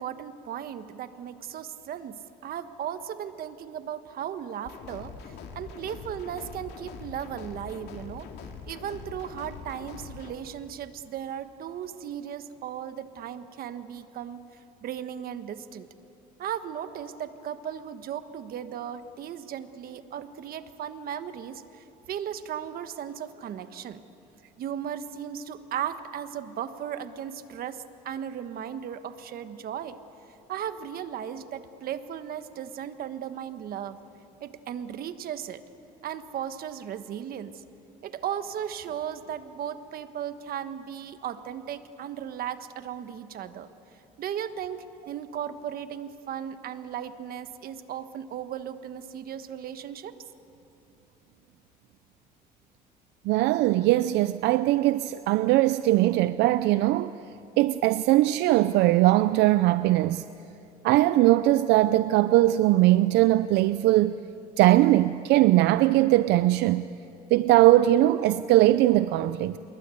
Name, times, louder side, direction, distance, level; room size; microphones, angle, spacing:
voice 1, 0.0-8.3 8.7-15.9 16.4-24.0 24.6-30.0 30.5-34.0 34.4-35.6 36.0-37.6 38.0-43.7 44.2-50.1, right 9 dB, 60° right, 1.4 m, -36 dB
sound 1, 4.6-10.3, left 5 dB, 80° left, 2.5 m, -43 dB
voice 2, 53.3-57.2 57.6-60.2 60.8-64.2 64.6-66.9 67.3-69.6, right 16 dB, 85° right, 0.5 m, -20 dB
27.5 x 22.0 x 8.4 m
cardioid pair, 110°, 17 cm